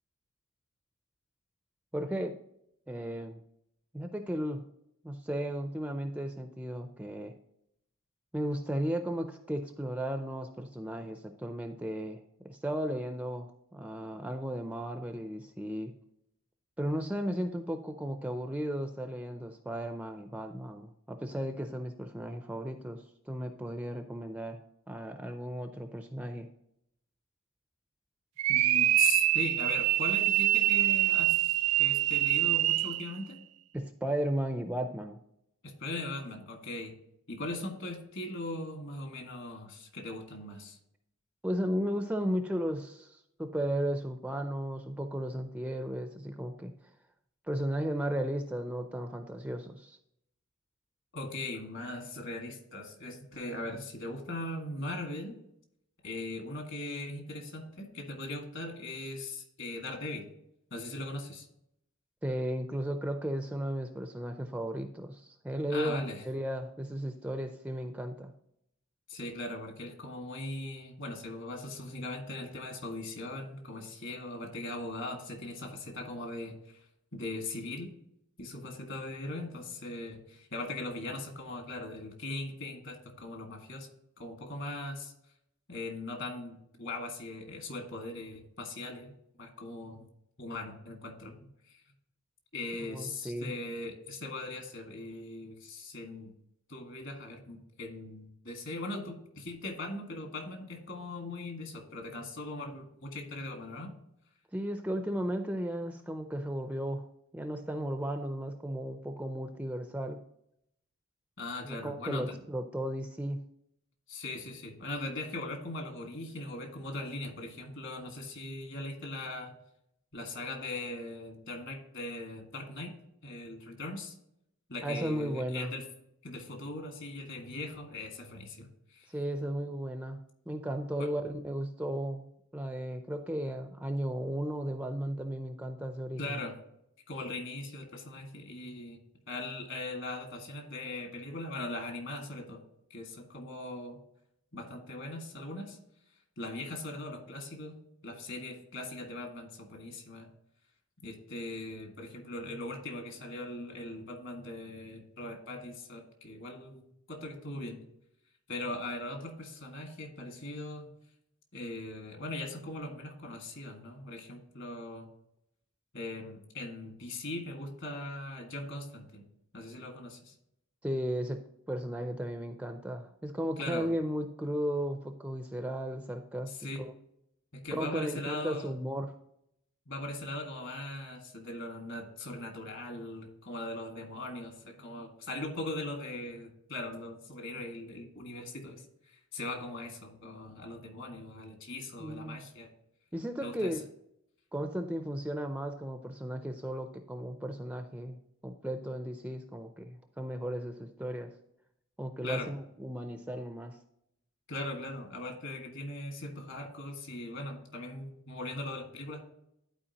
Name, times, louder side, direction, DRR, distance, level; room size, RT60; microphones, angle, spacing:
voice 1, 1.9-2.3 2.9-3.4 3.9-4.6 5.0-7.3 8.3-15.9 16.8-24.6 24.9-26.5 33.7-35.2 41.4-46.7 47.5-50.0 62.2-68.3 92.9-93.5 104.5-107.0 107.3-110.2 111.7-113.4 124.8-125.7 129.1-130.2 130.5-136.4 170.8-171.4 171.7-176.5 176.8-176.9 177.7-179.1 192.0-192.4 193.1-193.8 194.5-201.3 202.0-203.8, equal, 5° right, 6 dB, 0.4 m, -35 dB
sound 1, 28.4-33.1, right 14 dB, 80° right, 0.3 m, -25 dB
voice 2, 28.5-33.4 35.6-37.0 37.3-40.8 51.1-55.4 56.0-60.3 60.7-61.5 65.7-66.2 69.1-76.9 77.1-77.9 78.4-83.9 84.2-85.1 85.7-89.1 89.4-90.1 90.4-91.4 91.7-91.8 92.5-96.3 96.7-103.9 111.4-112.4 114.1-119.6 120.1-122.9 123.2-124.2 124.7-125.8 126.2-129.1 131.0-131.1 136.2-136.6 137.1-139.0 139.3-142.6 142.9-144.0 144.5-145.8 146.4-150.3 151.0-157.8 158.5-160.9 161.5-165.1 165.9-169.3 169.5-170.3 173.6-173.9 176.5-176.8 177.5-178.7 179.9-192.7 193.4-193.7 202.2-202.5 204.5-209.2, left 2 dB, 60° left, 3 dB, 1.8 m, -40 dB
11.5 x 4.6 x 2.9 m, 0.76 s
head